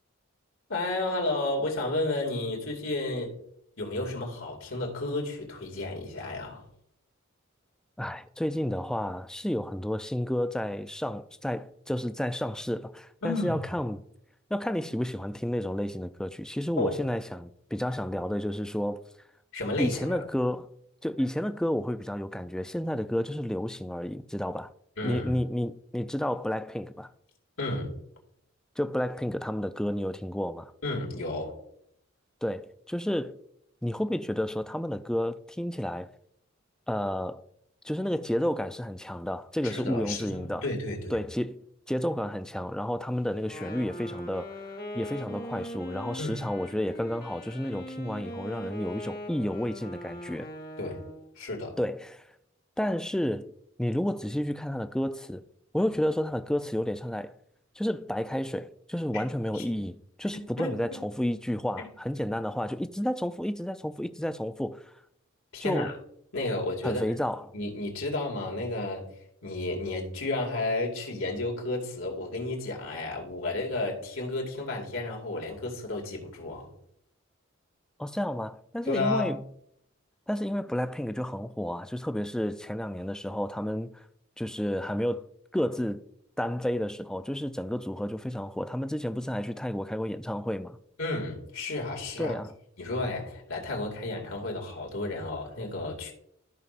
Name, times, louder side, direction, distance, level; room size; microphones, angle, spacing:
voice 1, 0.7-3.4 3.8-6.6 13.2-13.6 16.8-17.0 19.5-20.2 25.0-25.3 27.6-27.9 30.8-31.6 39.6-41.2 46.2-46.4 50.8-51.1 51.4-51.8 59.1-59.2 59.5-59.6 60.6-61.0 61.8-61.9 65.5-65.9 66.3-67.0 67.5-69.1 69.4-76.7 78.9-79.4 91.0-92.4 92.8-96.1, left 2 dB, 75° left, 2.2 m, -32 dB
voice 2, 8.0-14.0 14.5-19.0 19.8-20.7 21.0-24.7 25.0-27.1 28.8-30.7 32.4-33.4 33.8-36.1 36.9-37.4 37.8-40.7 41.1-41.6 41.9-50.5 51.8-52.3 52.8-53.5 53.8-55.4 55.7-57.3 57.8-64.9 65.6-66.0 66.8-67.5 78.0-79.4 80.3-84.0 84.4-85.3 85.5-86.0 86.4-90.8 92.2-92.5, equal, 5° left, 0.3 m, -31 dB
Wind instrument woodwind instrument, 43.4-51.3, left 1 dB, 50° left, 1.1 m, -41 dB
14.0 x 5.5 x 2.5 m
head